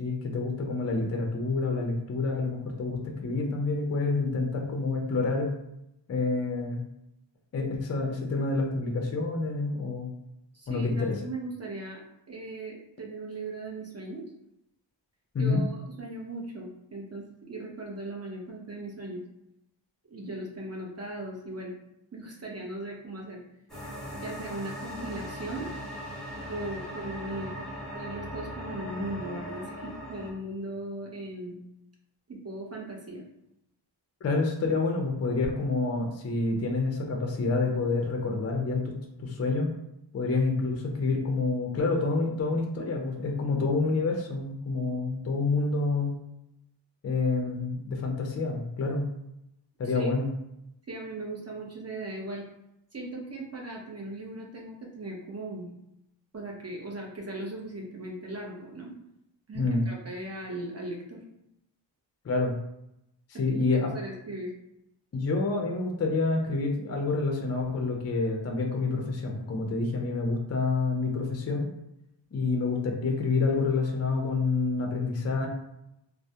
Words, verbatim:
Si es que te gusta como la literatura o la lectura, a lo mejor te gusta escribir también y puedes intentar como explorar eh, esa, ese tema de las publicaciones o, o no te Sí, sabes que interesa. me gustaría eh, tener un libro de mis sueños. Ujú. Yo sueño mucho, entonces, y recuerdo la mayor parte de mis sueños, y yo los tengo anotados, y bueno, me gustaría, no sé cómo hacer, ya sea una compilación o pues unir, unirlos todos como en un mundo o algo así, como un mundo en tipo fantasía. Claro, eso estaría bueno, pues podrías como, si tienes esa capacidad de poder recordar bien tus, tus sueños, podrías incluso escribir como, claro, toda, una- toda una historia, pues es como todo un universo, como todo un mundo eh, de fantasía, claro, estaría Sí, bueno. sí, a mí me gusta mucho esa idea. Igual, siento que para tener un libro tengo que tener como, o sea, que, o sea, que sea lo suficientemente largo, ¿no? Para que Mm, atrape al, al lector. claro, ¿A sí, ti qué y te a- gustaría escribir? yo a mí me gustaría escribir algo relacionado con lo que, también con mi profesión, pues como te dije, a mí me gusta mi profesión y me gustaría escribir algo relacionado con aprendizaje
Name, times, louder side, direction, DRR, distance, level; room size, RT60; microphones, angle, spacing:
voice 1, 0.0-5.5 6.1-6.8 7.5-10.1 10.7-11.2 15.3-15.6 34.2-39.7 40.1-46.2 47.0-49.1 49.8-50.3 59.5-59.8 62.2-62.6 63.4-63.9 65.1-71.7 72.3-75.5, left 3 dB, 35° left, 1 dB, 0.5 m, -28 dB
voice 2, 10.5-14.2 15.4-19.2 20.1-21.7 22.1-23.4 24.1-25.7 26.5-27.5 27.9-31.6 32.3-33.2 49.8-50.1 50.9-52.5 52.9-55.7 56.3-58.9 59.5-61.2 63.5-64.5, right 2 dB, 35° right, -2 dB, 0.6 m, -38 dB
sound 1, 23.7-30.3, equal, ahead, 0.8 m, -39 dB
2.2 x 2.0 x 2.7 m, 0.84 s
cardioid pair, 65°, 45 cm